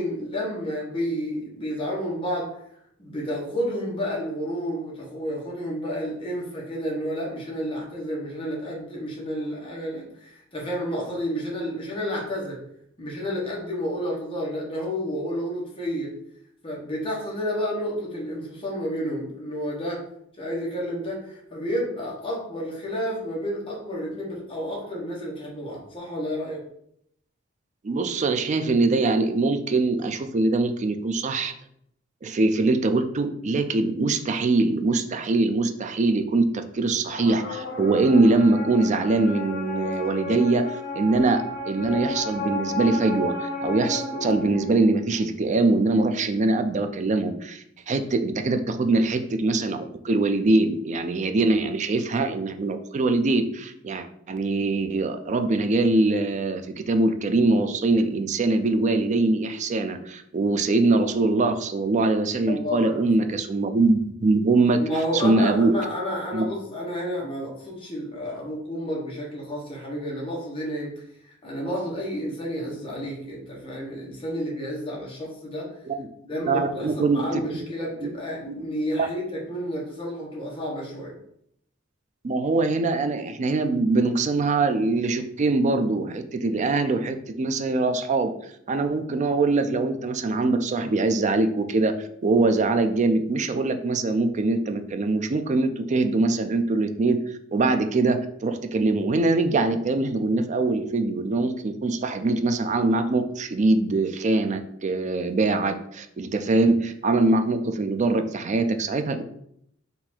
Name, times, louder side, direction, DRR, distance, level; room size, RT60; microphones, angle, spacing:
voice 1, 0.0-2.6 3.0-12.6 13.0-16.1 16.6-20.0 20.4-26.6 62.5-63.3 64.8-70.9 71.2-75.7 76.3-81.1, equal, 25° left, -4 dB, 1.2 m, -30 dB
voice 2, 27.8-31.5 32.2-40.6 40.9-64.8 65.1-65.7 66.3-66.5 75.9-76.1 76.4-77.2 78.0-78.1 78.5-78.6 79.0-79.1 82.2-88.3 88.7-91.9 92.2-97.2 97.5-109.2, right 3 dB, 35° right, 8 dB, 0.4 m, -23 dB
sound 1, 37.1-45.2, left 2 dB, 55° left, 1.3 m, -33 dB
4.0 x 2.7 x 4.3 m, 0.72 s
head